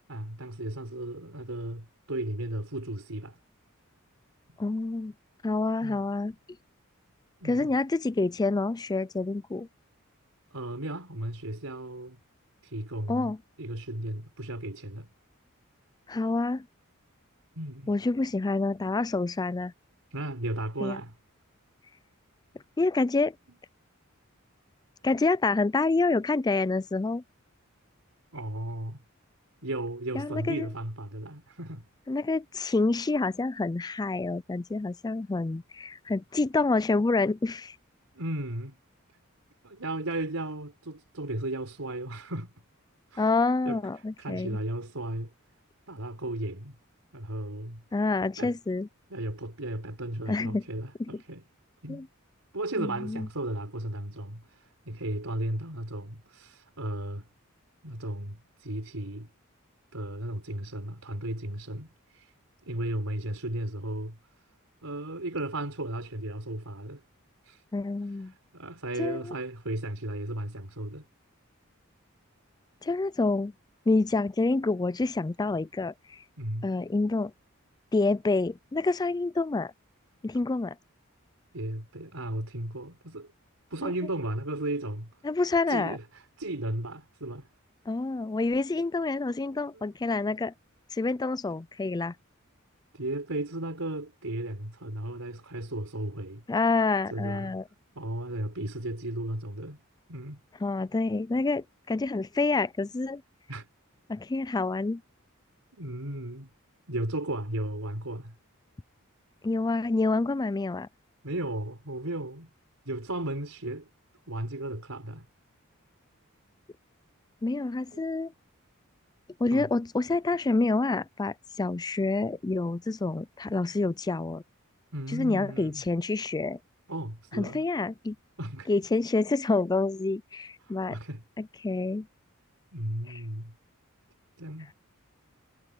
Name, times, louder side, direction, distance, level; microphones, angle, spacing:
voice 1, 0.1-3.4 5.8-6.0 7.4-7.7 10.5-12.2 12.6-13.3 13.6-15.1 17.5-17.9 20.1-21.1 28.3-29.0 29.6-31.9 38.1-38.8 39.6-42.5 43.1-43.3 43.6-43.8 44.2-45.3 45.9-46.8 47.1-47.8 48.4-48.5 49.1-51.4 51.8-52.1 52.5-57.3 57.8-59.3 59.9-62.3 62.6-64.2 64.8-67.0 67.4-67.6 68.2-71.1 76.4-76.7 81.5-83.3 83.7-85.1 85.7-87.5 89.7-89.9 92.9-96.4 97.1-97.6 98.0-99.8 100.1-100.4 103.5-103.7 105.7-106.5 106.9-108.4 111.2-112.5 112.8-113.9 114.3-115.3 117.9-118.0 119.5-119.7 124.9-125.8 126.9-127.7 128.4-128.7 130.6-131.2 132.7-133.5 134.4-134.7, right 1 dB, 90° right, 4.2 m, -35 dB
voice 2, 4.6-5.1 5.4-6.3 7.4-9.7 13.1-13.4 16.1-16.7 17.9-19.7 20.8-21.0 22.8-23.4 25.0-27.2 30.1-30.7 32.1-37.8 43.2-44.6 47.9-48.9 50.3-50.6 51.9-52.1 52.8-53.3 67.7-68.3 69.0-69.3 72.8-73.5 73.9-76.2 76.6-77.3 77.9-79.7 80.2-80.8 83.8-83.9 85.2-86.0 87.9-90.5 90.9-92.1 96.5-97.6 100.6-103.2 104.1-105.0 109.4-110.9 117.4-118.3 119.4-124.4 125.1-126.6 127.4-128.2 128.7-130.9 131.4-132.1 133.1-133.2, left 3 dB, 20° left, 0.4 m, -27 dB
head